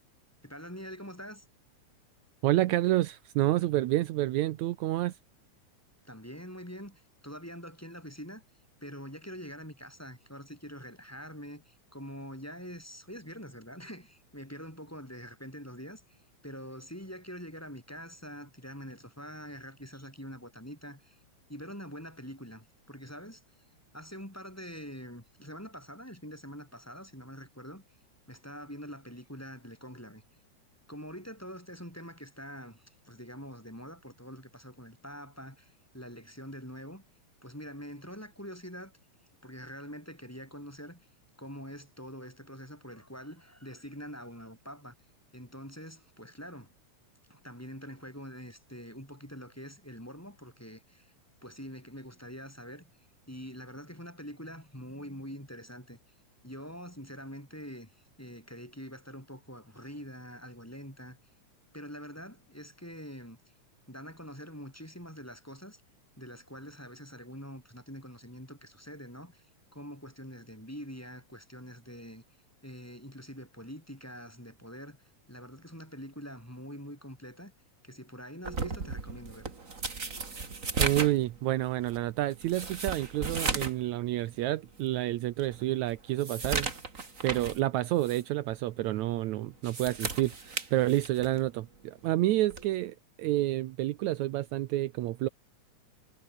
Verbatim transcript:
¿Qué tal, Daniel? ¿Cómo estás? Hola Carlos, no, súper bien, súper bien. ¿Tú cómo vas? También muy bien. Todavía ando aquí en la oficina, pero ya quiero llegar a mi casa. Ahora sí quiero relajarme. Como ya es, hoy es viernes, ¿verdad? Me pierdo un poco de repente en los días, pero sí, ya quiero llegar a mi casa, tirarme en el sofá, agarrar quizás aquí una botanita y ver una buena película. Porque, ¿sabes? Hace un par de... La semana pasada, el fin de semana pasada, si no mal recuerdo, me estaba viendo la película del Cónclave. Como ahorita todo este es un tema que está, pues digamos, de moda por todo lo que pasó con el Papa, la elección del nuevo, pues mira, me entró la curiosidad porque realmente quería conocer cómo es todo este proceso por el cual designan a un nuevo Papa. Entonces, pues claro, también entra en juego este, un poquito lo que es el mormo, porque pues sí, me, me gustaría saber. Y la verdad es que fue una película muy, muy interesante. Yo sinceramente eh, creí que iba a estar un poco aburrida, algo lenta, pero la verdad es que dan a conocer muchísimas de las cosas de las cuales a veces alguno pues, no tiene conocimiento que sucede, ¿no? Como cuestiones de envidia, cuestiones de eh, inclusive políticas, de poder. La verdad que es una película muy, muy completa que si por ahí no has visto te recomiendo ver. Uy, bueno, bueno, la nota sí la he escuchado, incluso en la universidad, la, el centro de estudio la quiso pasar, pero la pasó, de hecho la pasó, pero no, no, no pude asistir. Pero listo, ya la anoto. A mí es que eh, en películas soy bastante como flojo.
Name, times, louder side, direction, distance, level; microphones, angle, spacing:
voice 1, 0.4-1.4 6.0-8.4 8.8-21.2 21.5-23.4 23.9-27.8 28.3-30.2 30.9-37.0 37.4-38.9 39.4-41.0 41.4-45.0 45.3-46.7 47.3-51.1 51.4-52.9 53.3-56.0 56.4-61.2 61.7-63.4 63.9-65.8 66.2-69.4 69.7-72.2 72.6-75.0 75.3-77.5 77.8-79.5, equal, 5° left, 7.3 m, -45 dB
voice 2, 2.4-5.1 80.8-86.7 87.2-95.3, right 15 dB, 75° right, 2.1 m, -29 dB
sound 1, 78.4-83.8 84.2-84.3 84.9-85.0 85.4-87.6 88.0-88.2 89.5-91.4 92.5-92.7, right 4 dB, 25° right, 2.8 m, -35 dB
omnidirectional pair, 3.4 m